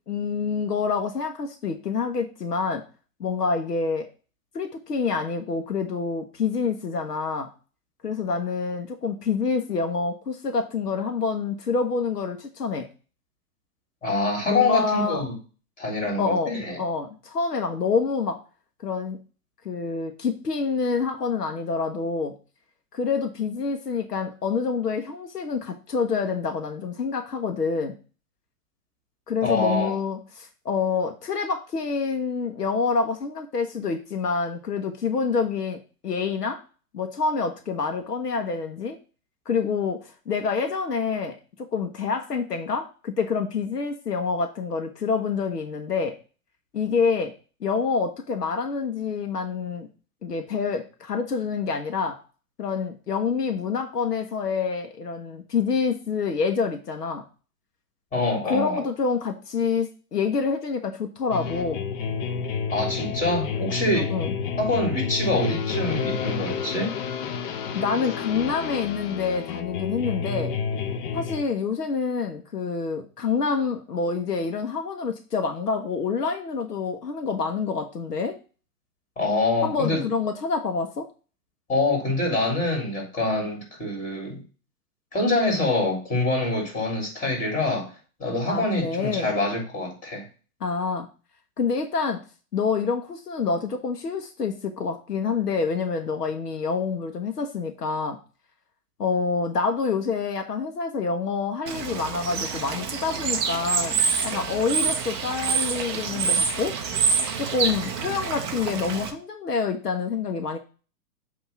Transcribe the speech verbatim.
인 거라고 생각할 수도 있긴 하겠지만 뭔가 이게 프리토킹이 아니고 그래도 비즈니스잖아. 그래서 나는 조금 비즈니스 영어 코스 같은 거를 한번 들어보는 거를 추천해. 아, 학원 같은 뭔가 거 다니라는 어어 어, 건데, 어, 처음에 막 너무 막 그런 그 깊이 있는 학원은 아니더라도 그래도 비즈니스니까 어느 정도의 형식은 갖춰져야 된다고 나는 좀 생각하거든. 그래서 어, 너무 어, 틀에 박힌 영어라고 생각될 수도 있지만 그래도 기본적인 예의나 뭐 처음에 어떻게 말을 꺼내야 되는지 그리고 내가 예전에 조금 대학생 땐가? 그때 그런 비즈니스 영어 같은 거를 들어본 적이 있는데 이게 영어 어떻게 말하는지만 이게 배, 가르쳐 주는 게 아니라 그런 영미 문화권에서의 이런 비즈니스 예절 있잖아. 어, 그런 어. 것도 좀 같이 얘기를 해주니까 좋더라고. 아, 진짜? 응, 혹시 응. 학원 위치가 어디쯤 있는 거였지? 나는 강남에 있는데 다니긴 했는데 사실 요새는 그 강남 뭐 이제 이런 학원으로 직접 안 가고 온라인으로도 하는 거 많은 것 같던데 어, 한번 근데, 그런 거 찾아봐 봤어? 어, 근데 나는 약간 그 현장에서 공부하는 걸 좋아하는 스타일이라 나도 아, 학원이 좀 잘 그래. 맞을 것 같아. 아, 근데 일단 너 이런 코스는 너한테 조금 쉬울 수도 있을 것 같긴 한데 왜냐면 너가 이미 영어 공부를 좀 했었으니까 어, 나도 요새 약간 회사에서 영어 할 일이 많아가지고 많이 쓰다 보니까 약간 어휘력도 딸리는 것 같고 조금 표현 같은 게 너무 한정되어 있다는 생각이 많이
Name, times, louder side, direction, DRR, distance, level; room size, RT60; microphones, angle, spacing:
voice 1, 0.1-2.8 3.2-4.1 4.5-7.5 8.0-12.9 14.5-15.2 16.2-18.4 18.8-19.2 19.6-22.3 22.9-27.9 29.3-36.6 36.9-39.0 39.5-41.4 41.7-46.1 46.7-47.3 47.6-49.9 50.2-52.2 52.6-57.2 58.4-61.8 63.5-63.7 63.9-64.3 67.7-70.5 71.1-78.4 79.6-81.1 88.5-89.3 90.6-91.1 91.6-92.2 92.5-98.2 99.0-106.8 107.4-110.6, left 5 dB, 80° left, 4 dB, 1.2 m, -27 dB
voice 2, 14.0-15.3 15.8-16.8 29.4-29.9 58.1-58.8 62.7-64.1 64.6-66.9 79.2-80.0 81.7-84.4 85.1-87.9 88.2-90.3, left 2 dB, 15° left, 1 dB, 3.3 m, -25 dB
sound 1, 61.3-71.4, left 6 dB, 30° left, 0.8 m, -30 dB
Bird / Water, 101.7-109.1, right 6 dB, 20° right, 0.4 m, -27 dB
7.9 x 3.0 x 5.9 m, 0.36 s
figure-of-eight pair, 115°, 47 cm